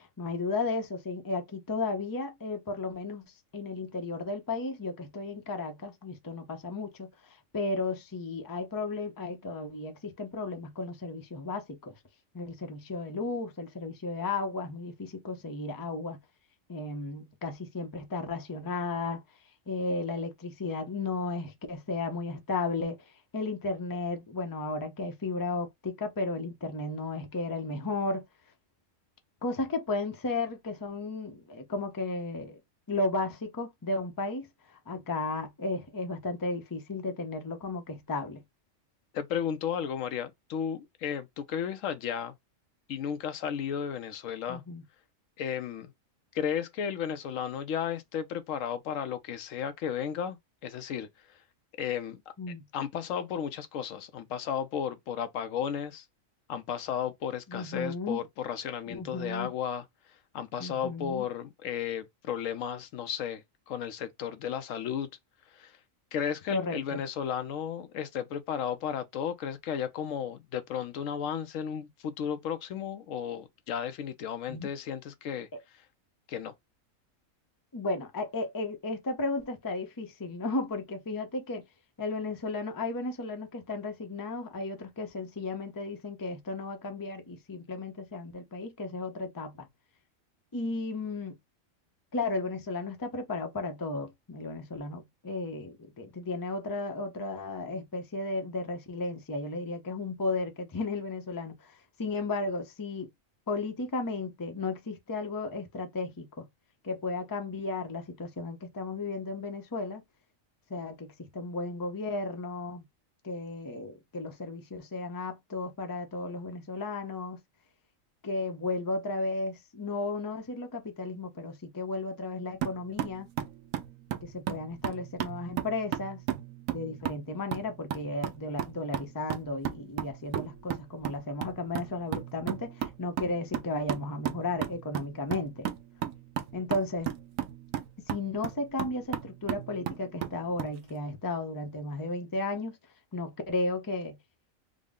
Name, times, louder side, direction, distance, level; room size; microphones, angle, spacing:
voice 1, 0.0-11.9 12.3-16.2 16.7-19.2 19.7-28.2 29.4-32.6 32.9-38.4 44.5-44.8 52.4-52.6 57.5-58.2 58.9-59.5 60.6-61.3 66.5-67.0 74.5-74.7 75.5-75.6 77.7-81.6 82.0-89.7 90.5-91.4 92.1-103.1 103.5-106.5 106.8-110.0 110.7-112.8 113.2-117.4 118.2-123.3 124.2-126.2 126.7-135.7 136.5-137.1 138.0-142.8 143.1-144.2, left 3 dB, 25° left, 0.5 m, -34 dB
voice 2, 39.1-42.3 42.9-44.6 45.4-45.9 46.3-50.4 50.6-51.1 51.8-52.2 52.7-56.0 56.5-59.8 60.3-65.1 65.5-65.7 66.1-75.5 76.3-76.5, left 8 dB, 75° left, 0.9 m, -34 dB
sound 1, 122.6-140.8, right 11 dB, 85° right, 1.1 m, -36 dB
3.7 x 2.1 x 3.5 m
omnidirectional pair, 1.4 m